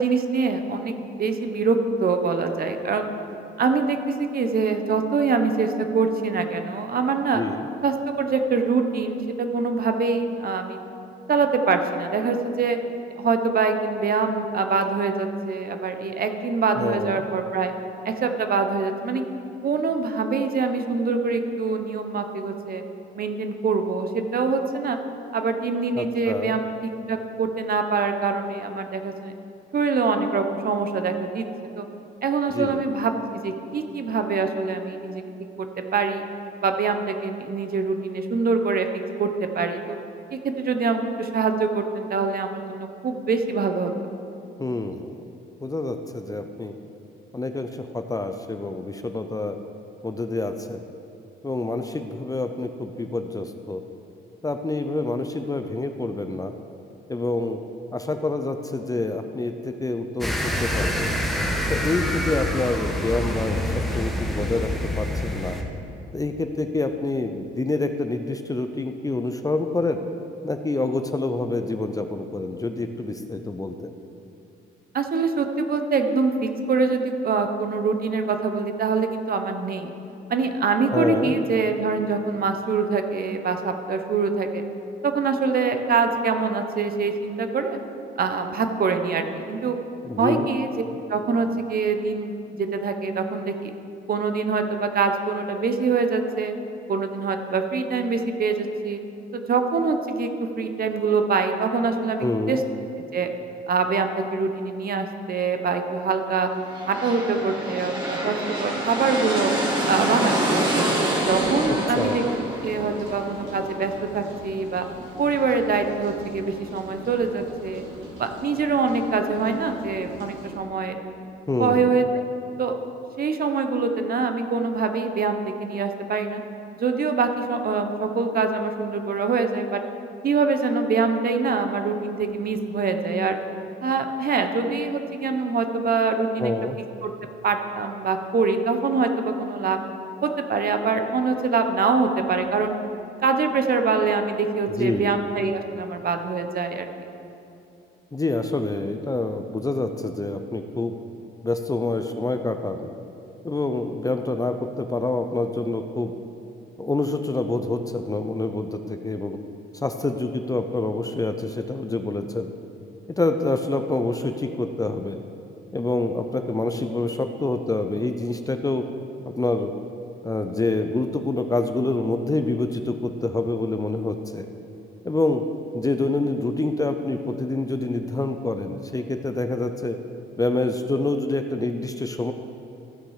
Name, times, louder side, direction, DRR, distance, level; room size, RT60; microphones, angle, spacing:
voice 1, 0.0-3.1 3.6-7.4 7.8-10.8 11.3-12.8 13.2-17.7 18.0-19.2 19.6-22.8 23.1-25.0 25.3-29.3 29.7-31.4 31.8-31.9 32.2-35.2 35.6-35.7 35.9-36.2 36.6-38.9 39.2-39.9 40.3-43.9 74.9-79.9 80.3-84.6 85.0-87.8 88.2-89.8 90.2-90.7 91.1-93.7 94.1-96.5 96.9-99.0 99.3-100.3 100.6-102.6 103.1-103.3 103.7-106.5 106.9-109.5 109.9-110.8 111.3-112.2 112.6-114.9 115.2-117.8 118.2-120.9 121.6-122.0 122.6-122.8 123.2-126.4 126.8-129.8 130.2-133.4 133.8-136.5 137.0-137.1 137.4-139.8 140.2-142.8 143.2-146.9, right 4 dB, 50° right, 7 dB, 0.9 m, -24 dB
voice 2, 7.3-7.7 16.8-17.2 26.0-26.6 32.5-32.8 44.6-45.2 45.6-46.8 47.3-49.6 50.0-50.8 51.4-53.8 54.4-56.5 57.1-57.6 57.9-61.1 61.7-64.7 65.0-65.6 66.1-70.0 70.4-73.9 80.9-81.4 90.0-90.5 102.2-102.6 111.7-112.2 121.5-121.9 136.4-136.8 144.7-145.2 148.1-150.9 151.4-152.9 153.4-156.1 156.8-159.4 159.7-162.5 163.1-165.2 165.7-168.8 169.2-169.7 170.2-174.5 175.0-175.4 175.7-180.0 180.4-182.3, left 2 dB, 15° left, 7 dB, 0.6 m, -27 dB
sound 1, 60.2-65.6, left 1 dB, ahead, 1.4 m, -26 dB
sound 2, 106.6-114.3, right 1 dB, 25° right, 2.4 m, -26 dB
Rain, 111.1-120.5, right 1 dB, 85° right, 2.8 m, -42 dB
15.0 x 6.1 x 4.9 m, 2.7 s
cardioid pair, 90°, 20 cm